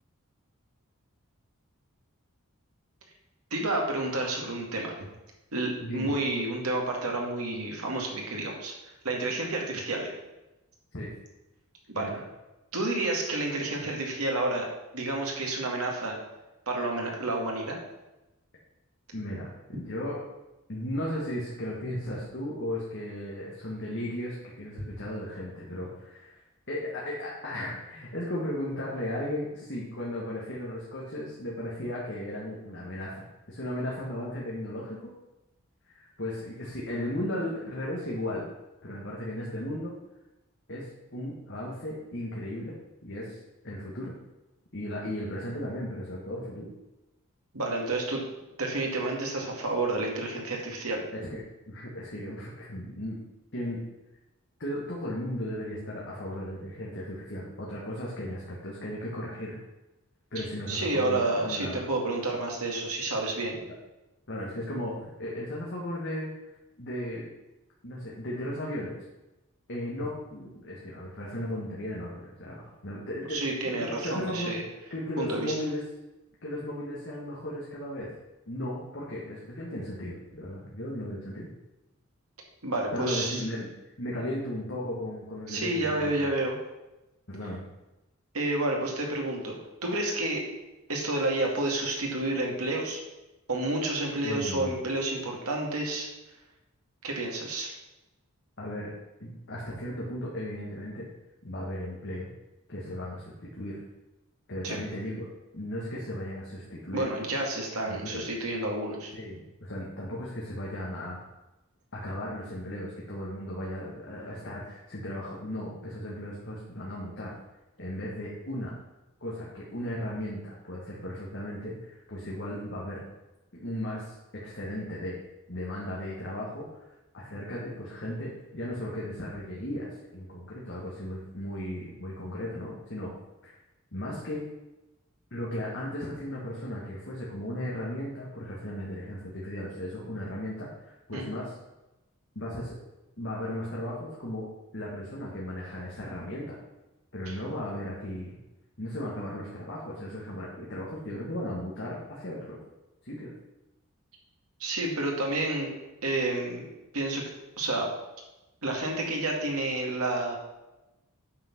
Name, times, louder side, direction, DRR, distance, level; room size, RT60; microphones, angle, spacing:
voice 1, 3.5-5.0 5.5-8.7 9.0-10.1 11.9-12.1 12.7-14.7 14.9-16.2 16.7-17.8 47.5-48.2 48.6-51.0 60.7-63.6 73.3-74.6 75.2-75.6 82.6-83.4 85.5-86.6 88.3-89.6 89.8-90.4 90.9-93.0 93.5-96.1 97.0-97.7 104.6-104.8 106.9-109.1 141.1-141.3 147.3-147.4 154.6-155.7 156.0-156.7 156.9-157.2 157.6-157.9 158.6-160.4, right 2 dB, 85° right, 0 dB, 2.2 m, -30 dB
voice 2, 5.8-6.1 9.7-9.8 10.9-11.1 12.0-12.2 19.1-20.3 20.7-26.4 26.7-35.0 35.9-38.4 38.8-39.9 40.7-40.9 41.1-42.7 43.0-43.4 43.6-44.1 44.7-46.7 51.1-53.2 53.5-53.8 54.6-59.6 60.3-61.9 64.3-66.3 66.8-67.3 67.8-69.0 69.7-74.5 74.9-75.8 76.4-78.1 78.5-81.5 82.9-83.7 84.0-86.3 87.3-87.7 94.2-94.8 98.6-98.9 99.2-101.1 101.4-102.3 102.7-103.8 104.5-105.3 105.5-107.1 107.9-108.2 109.1-111.2 111.9-117.3 117.8-118.7 119.2-123.0 123.5-125.2 125.5-126.7 127.1-133.1 133.4-133.6 133.9-134.5 135.3-141.5 142.4-142.8 143.2-144.4 144.7-146.6 147.1-148.4 148.8-152.6 153.0-153.3, left 1 dB, 55° left, -5 dB, 1.7 m, -36 dB
8.7 x 6.1 x 6.1 m, 1.0 s
head